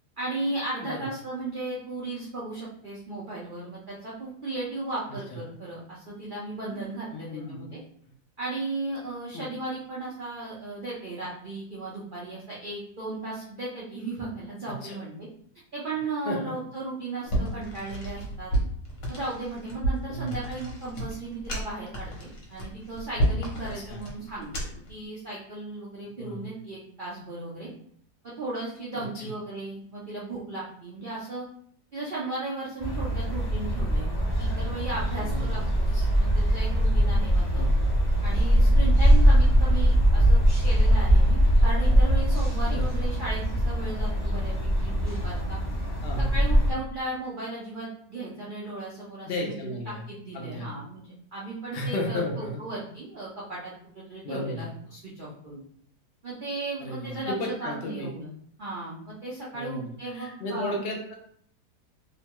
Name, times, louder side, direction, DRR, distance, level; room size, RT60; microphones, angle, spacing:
voice 1, 0.2-7.3 7.5-7.8 8.4-15.3 15.7-18.5 19.1-27.7 28.4-31.4 31.9-37.6 38.2-45.6 46.3-49.7 50.1-55.6 56.2-58.3 58.6-60.8, right 2 dB, 80° right, -6 dB, 0.4 m, -36 dB
voice 2, 7.1-7.7 9.3-9.5 14.8-15.0 16.3-16.4 20.1-20.3 23.7-24.0 26.2-26.5 28.9-29.3 35.2-35.6 37.5-37.7 42.7-42.9 46.0-46.4 49.3-50.0 50.3-50.7 51.7-52.6 54.2-54.7 56.8-58.1 59.5-61.1, left 1 dB, 85° left, 0 dB, 0.5 m, -34 dB
sound 1, 17.3-24.9, right 1 dB, 60° left, 1.2 m, -31 dB
sound 2, 32.8-46.7, equal, 20° left, 0.6 m, -22 dB
2.9 x 2.2 x 2.9 m, 0.62 s
omnidirectional pair, 1.7 m